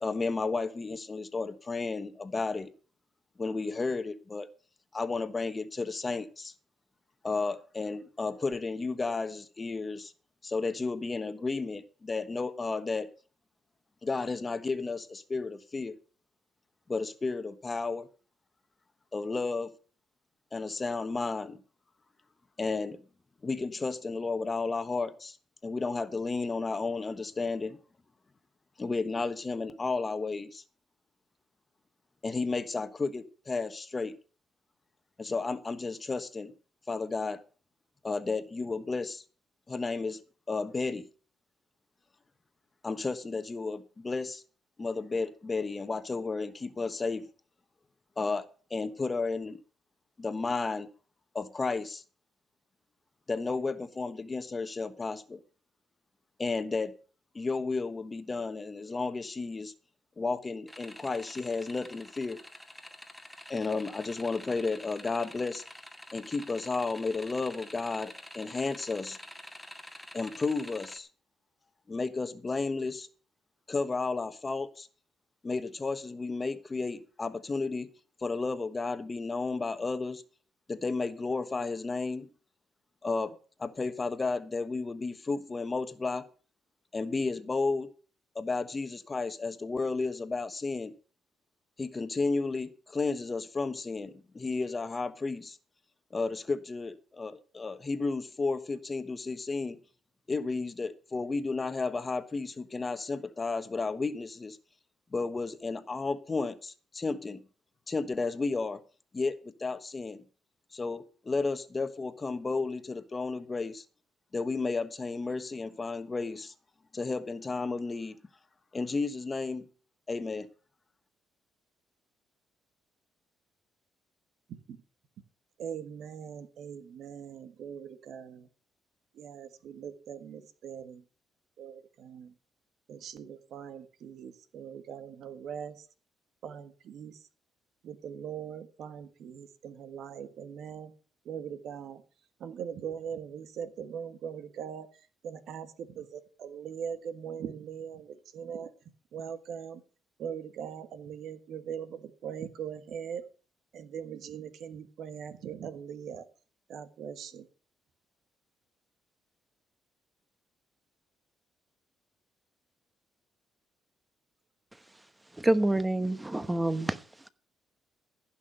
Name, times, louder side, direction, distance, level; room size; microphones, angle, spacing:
voice 1, 0.0-2.7 3.4-4.5 4.9-6.5 7.2-10.1 10.4-13.1 14.0-16.0 16.9-18.1 19.1-19.7 20.5-21.6 22.6-23.0 23.4-25.4 25.6-27.8 28.8-30.6 32.2-34.1 35.2-36.5 36.9-37.4 38.0-39.2 39.7-40.2 40.5-41.1 42.8-44.4 44.8-47.3 48.2-48.4 48.7-49.6 50.2-50.9 51.3-52.0 53.3-55.4 56.4-56.9 57.3-59.7 60.2-62.4 63.5-65.6 66.1-69.2 70.1-71.1 71.9-73.1 73.7-74.9 75.4-77.9 78.2-80.2 80.7-82.3 83.0-83.3 83.6-86.2 86.9-87.9 88.3-90.9 91.8-95.6 96.1-99.8 100.3-104.6 105.1-107.4 107.9-108.8 109.1-110.2 110.7-113.8 114.3-116.5 116.9-118.2 118.7-119.7 120.1-120.5, left 3 dB, 30° left, 1.2 m, -32 dB
sound 1, 60.7-71.0, left 1 dB, 5° left, 1.7 m, -48 dB
voice 2, 125.6-128.5 129.1-131.0 131.6-132.3 132.9-135.9 136.4-137.3 137.8-140.9 141.2-142.0 142.4-148.7 149.1-149.8 150.2-153.2 153.7-156.2 156.7-157.5, right 8 dB, 70° right, 1.4 m, -41 dB
voice 3, 165.4-167.0, right 1 dB, 15° right, 1.1 m, -27 dB
15.0 x 6.0 x 6.7 m
cardioid pair, 90°, 0 cm